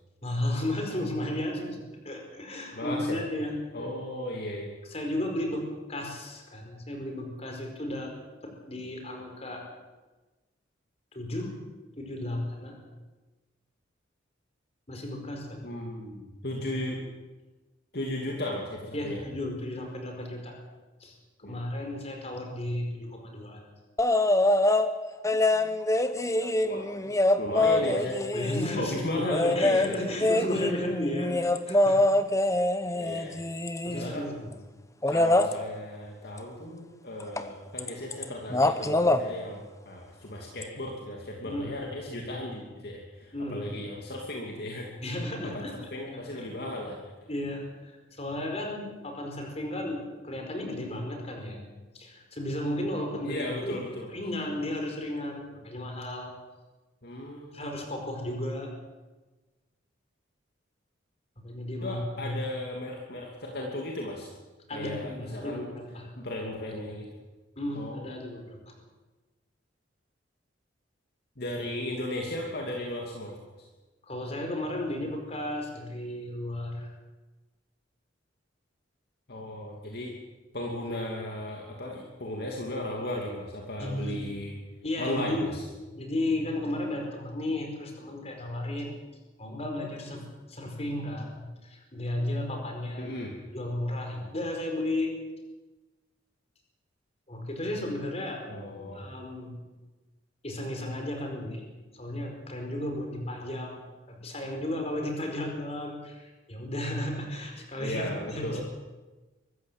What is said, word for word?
Mahal, Mas, lumayan. Bahas ya. Lumayan ya. Oh iya. Saya juga beli bekas kan. Saya beli bekas itu dapat di angka tujuh, tujuh delapan. Masih bekas kan. Hmm. tujuh tujuh juta Mas. Iya, tujuh, tujuh sampai delapan juta. Kemarin saya tawar di tujuh koma dua. Alam dedim yapma dedim, alam dedim yapma dedim. O ne lan? Ne yaptın oğlum? Cuma skateboard, skateboard ya sejutaan gitu ya. Apalagi yang surfing gitu ya. Papan surfing pasti lebih mahal ya. Iya, soalnya kan papan surfing kan kelihatannya gede banget kan ya. Sebisa mungkin walaupun iya, betul, betul. ringan, dia harus ringan, makanya mahal. Hmm. Harus kokoh juga. Makanya dia mahal. Ada merek-merek tertentu gitu Mas? Ada, ya, misalnya brand-brandnya gitu. Hmm, oh. Ada beberapa. Dari Indonesia apa dari luar semua? Kalau saya kemarin belinya bekas dari luar. Oh, jadi pengguna penggunanya sebenarnya orang luar gitu Mas, apa beli iya, online Mas? Jadi kan kemarin ada temen nih, terus temen kayak tawarin mau nggak belajar surfing kan, beli aja papannya, hmm. jual murah. Udah saya beli. Waktu itu sih sebenarnya oh. um, iseng-iseng aja kan beli, soalnya keren juga buat dipajang, tapi sayang juga kalau dipajang doang. Ya udah sekali ya.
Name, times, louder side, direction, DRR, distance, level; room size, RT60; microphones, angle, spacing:
voice 1, 0.2-1.8 2.0-3.5 4.9-8.1 8.4-9.6 11.1-11.6 12.0-12.8 14.9-15.6 18.9-20.6 21.0-21.1 21.4-23.6 28.3-32.0 33.8-34.6 41.4-41.7 43.3-43.6 45.0-45.9 47.3-51.6 51.9-53.7 54.1-56.3 57.5-58.7 61.4-62.4 64.7-66.1 67.6-68.7 74.0-76.9 83.8-84.3 84.8-85.5 85.8-88.9 89.4-93.1 93.5-95.1 97.3-98.4 98.9-99.5 100.4-101.7 101.9-103.8 104.1-108.6, left 1 dB, 35° left, 3 dB, 4.7 m, -34 dB
voice 2, 2.7-3.3 3.7-4.7 15.6-17.0 17.9-19.2 21.4-21.6 26.6-26.9 27.4-28.2 28.8-30.3 33.0-33.4 34.0-34.3 35.1-44.9 45.5-47.1 53.2-54.2 57.0-57.6 61.8-64.3 64.7-65.6 66.2-67.1 67.7-68.2 71.4-73.5 79.3-80.1 80.5-84.5 85.0-85.6 93.0-93.3 98.5-99.1 107.8-108.6, left 1 dB, 55° left, -1 dB, 2.8 m, -35 dB
sound 1, 24.0-24.9 25.2-28.8 29.3-34.2 35.0-35.5 37.4-37.5 37.8-38.2 38.5-39.2 40.6-40.7, left 1 dB, 15° left, 0.9 m, -24 dB
23.5 x 14.5 x 7.6 m, 1.2 s
head